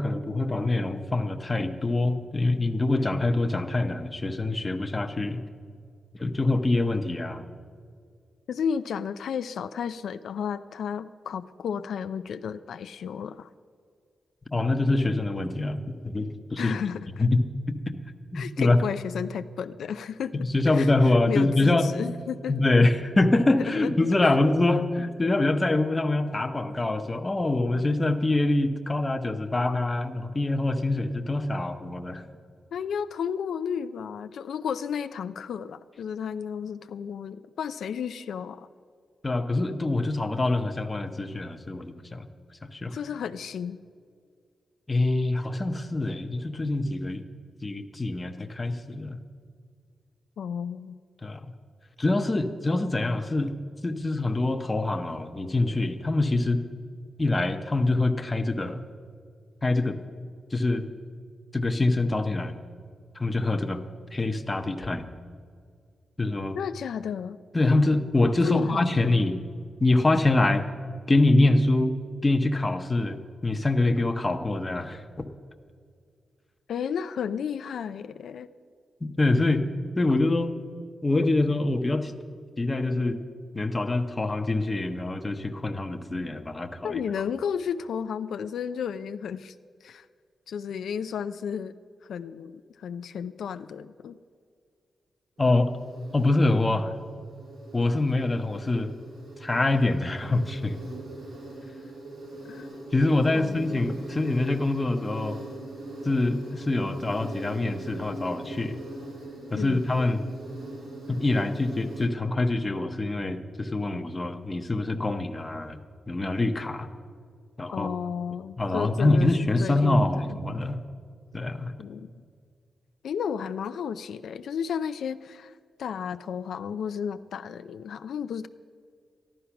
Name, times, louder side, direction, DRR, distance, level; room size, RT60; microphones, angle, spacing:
voice 1, 0.0-5.4 6.2-7.4 14.5-16.7 17.2-17.8 18.3-18.8 20.4-21.9 22.5-32.2 39.2-42.3 42.7-43.0 44.9-47.2 47.6-49.2 51.2-51.4 52.0-53.6 53.8-56.6 57.2-58.8 59.6-60.0 60.5-60.8 61.5-62.6 63.2-63.8 64.1-65.0 66.2-66.6 67.5-69.4 69.8-70.7 71.1-72.0 72.2-75.3 79.0-79.6 80.0-80.5 81.0-82.1 82.6-83.2 83.5-87.0 95.4-95.7 96.1-96.9 97.7-98.9 99.4-100.7 102.9-105.4 106.0-108.8 109.5-110.2 111.1-115.8 116.1-116.9 117.6-117.9 118.6-120.8 121.3-121.7, left 2 dB, 20° left, 6 dB, 0.8 m, -25 dB
voice 2, 8.5-13.5 16.6-17.1 18.3-20.4 20.7-20.9 21.3-22.5 23.5-23.9 24.2-24.3 32.7-38.7 42.9-43.8 50.4-51.0 66.5-67.4 68.4-69.0 76.7-78.5 86.8-89.5 89.8-90.1 90.5-91.7 92.1-94.2 102.5-102.7 103.3-103.8 109.6-109.8 117.7-120.4 121.8-122.1 123.0-128.5, left 7 dB, 85° left, 10 dB, 0.4 m, -33 dB
Insect, 95.4-112.1, right 1 dB, 75° right, 4.4 m, -41 dB
14.0 x 11.5 x 5.9 m, 2.2 s
wide cardioid pair, 130°, 0 cm